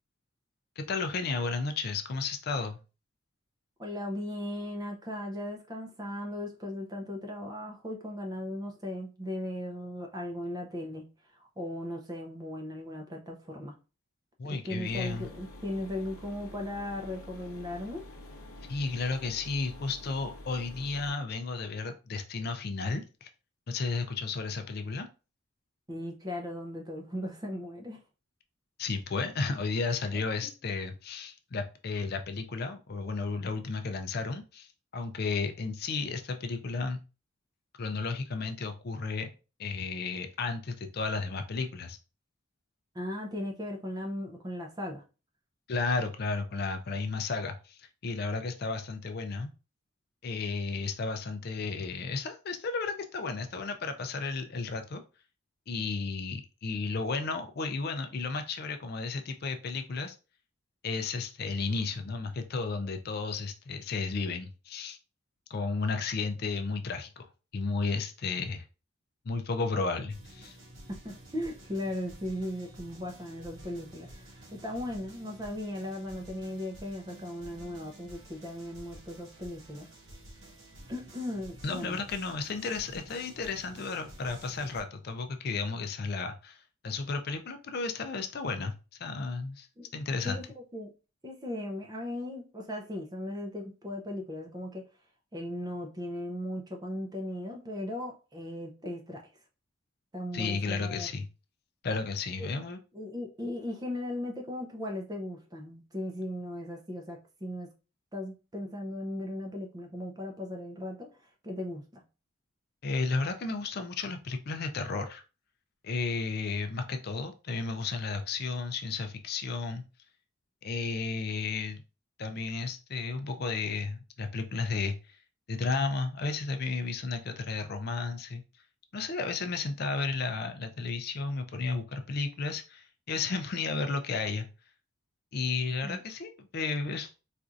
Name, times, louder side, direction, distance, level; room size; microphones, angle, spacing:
voice 1, 0.8-2.8 14.4-15.3 18.7-23.3 23.7-25.1 28.8-37.0 37.8-39.3 39.6-42.0 45.7-49.5 50.2-55.0 55.7-60.2 60.8-65.0 65.5-67.3 67.5-68.7 69.3-70.6 81.6-88.7 89.0-89.7 89.9-90.4 100.3-101.3 101.8-102.8 112.8-115.2 115.8-119.8 120.6-121.8 122.2-125.2 125.5-128.4 128.9-134.5 135.3-137.1, left 4 dB, 50° left, 0.4 m, -33 dB
voice 2, 3.8-11.1 11.6-13.7 14.6-18.0 25.9-28.0 30.1-30.2 42.9-45.0 70.9-79.9 80.9-82.0 89.8-89.9 90.2-90.4 90.7-90.9 91.2-94.8 95.3-99.3 100.1-101.1 102.4-102.5 102.9-107.7 108.1-111.1 111.4-112.0 135.8-136.0, left 1 dB, 20° right, 0.5 m, -37 dB
sound 1, 14.9-21.1, left 1 dB, 90° left, 0.7 m, -48 dB
sound 2, 70.1-84.8, right 1 dB, 60° right, 1.0 m, -51 dB
4.3 x 2.4 x 2.5 m
head